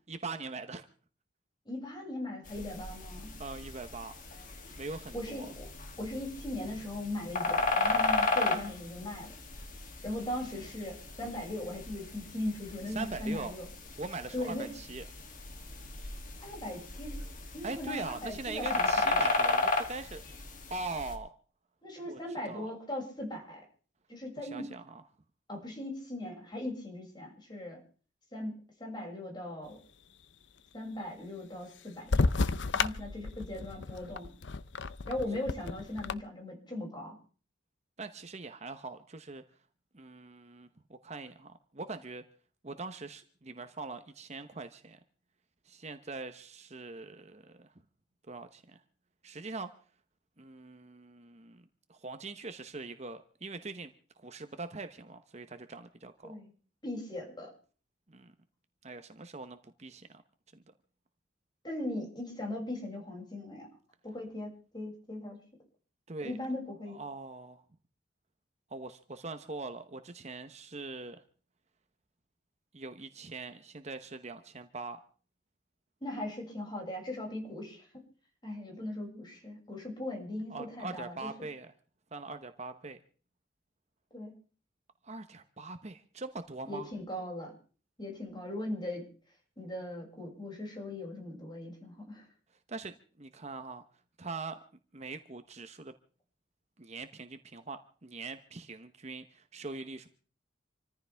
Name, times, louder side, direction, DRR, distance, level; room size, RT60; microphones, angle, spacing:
voice 1, 0.1-0.8 3.4-4.1 4.8-5.5 12.9-13.5 14.0-15.0 17.6-20.2 20.7-21.3 22.1-22.2 22.5-22.7 24.4-25.0 38.0-39.4 39.9-42.2 42.6-45.0 45.6-47.7 48.3-48.8 49.2-49.7 50.4-51.6 51.9-53.9 54.2-56.3 58.1-58.3 58.8-60.1 60.5-60.6 66.1-66.4 66.9-67.6 68.7-71.2 72.7-75.0 80.5-81.7 82.1-83.0 85.0-86.9 92.7-93.8 94.2-94.6 94.9-95.9 96.8-100.1, right 3 dB, 35° right, 9 dB, 1.0 m, -42 dB
voice 2, 1.6-3.3 5.1-5.7 6.0-9.3 10.0-13.6 14.3-14.7 16.4-17.2 17.5-19.2 21.8-23.6 24.1-24.7 25.5-27.8 28.3-28.5 28.8-29.8 30.7-32.3 32.7-34.3 35.1-37.2 56.2-56.5 56.8-57.5 61.6-63.7 64.0-65.4 66.2-67.0 76.0-77.9 78.4-81.3 84.1-84.3 86.7-87.5 88.0-89.0 89.6-92.2, left 1 dB, 25° left, 0 dB, 6.5 m, -39 dB
sound 1, 2.4-21.1, left 3 dB, 45° left, 2.7 m, -35 dB
sound 2, 32.1-36.1, left 3 dB, 70° left, 0.7 m, -32 dB
27.5 x 14.5 x 3.5 m, 0.41 s
head